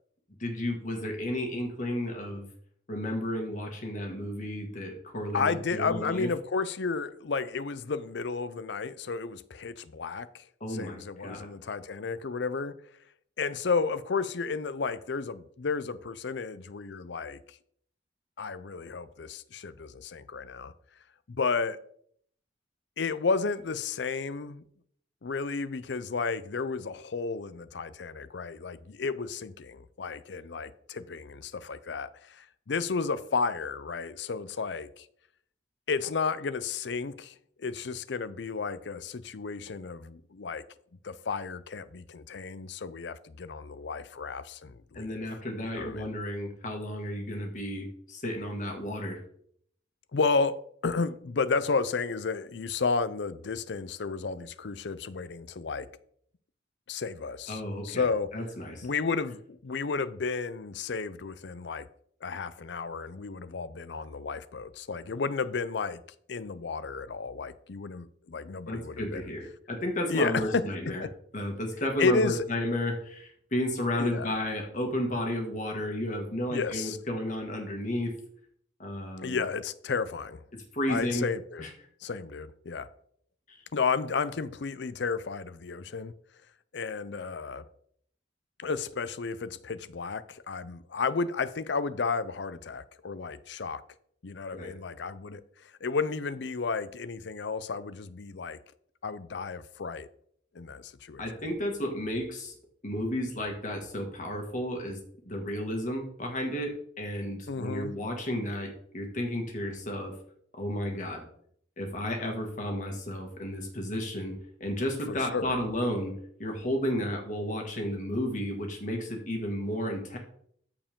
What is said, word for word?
Did you was there any inkling of remembering watching that movie that I correlated to did your I own I mean, of life? course, you're like, it was the middle of the night, so it was pitch black, Oh same my as it was in the god. Titanic or whatever, and so, of course, you're in the like, there's a there's a percentage where you're like, "I really hope this ship doesn't sink right now," but it wasn't the same really because, like, there was a hole in the Titanic, right? Like, it was sinking, like, and, like, tipping and stuff like that. This was a fire, right? So it's like, it's not gonna sink, it's just gonna be like a situation of, like, the fire can't be contained, so we have to get on the life rafts and And then leave, after you that, know you're what I mean? wondering how long are you gonna be sitting on that water. Well, but that's what I was saying is that you saw in the distance, there was all these cruise ships waiting to, like, save us. Oh, okay, So, that's nice. we would've we would've been saved within, like, a half an hour, and we would've all been on the lifeboats. Like, it wouldn't have been, like, in the water at all. Like, you wouldn't like, nobody That's would have good to been hear. I think that's my Yeah. worst nightmare. Uh, that's definitely It my is worst nightmare, being surrounded Yeah. by open body of water, you have no idea what's Yes. going on underneath, um Yeah, it's terrifying. it's I'd say freezing. dude. Same, dude, yeah. No, I'm I'm completely terrified of the ocean, and, uh, especially if it's pitch black, I'm I would I think I would die of a heart attack or, like, shock, you know what I mean? Right. Like, I wouldn't it wouldn't even be like anything else, I would just be like I would die of fright in that I situation. think that's what makes movies like that so powerful is the realism behind it, and when you're Mhm. watching that, you're thinking to yourself, "Oh my god, if I ever found myself in this position," and just with For that thought sure. alone, you're holding that while watching the movie, which makes it even more inten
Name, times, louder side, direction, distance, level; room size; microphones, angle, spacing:
voice 1, 0.4-2.5 2.9-6.3 10.6-11.5 44.9-49.2 57.5-58.0 58.3-58.9 68.7-71.0 71.3-78.1 78.8-79.5 80.7-81.3 81.6-81.7 83.5-83.6 94.5-94.7 101.2-102.5 102.8-105.0 105.2-110.1 110.5-111.3 111.8-114.3 114.6-116.1 116.4-120.2, left 1 dB, 40° left, 2.0 m, -32 dB
voice 2, 5.3-12.8 13.4-17.4 18.4-20.7 21.3-21.8 23.0-24.6 25.2-35.1 35.9-40.6 41.0-45.1 45.6-46.1 50.1-55.9 56.9-58.3 58.8-61.9 62.2-66.0 66.3-69.3 70.1-70.6 71.0-71.1 72.0-72.4 74.0-74.3 76.5-77.0 79.2-80.4 80.9-81.6 82.0-82.9 83.7-86.1 86.7-87.6 88.6-93.8 94.2-95.4 95.8-98.6 99.0-100.1 100.5-101.2 107.5-107.9 115.1-115.6, left 4 dB, 70° left, 0.5 m, -32 dB
13.5 x 4.9 x 3.7 m
head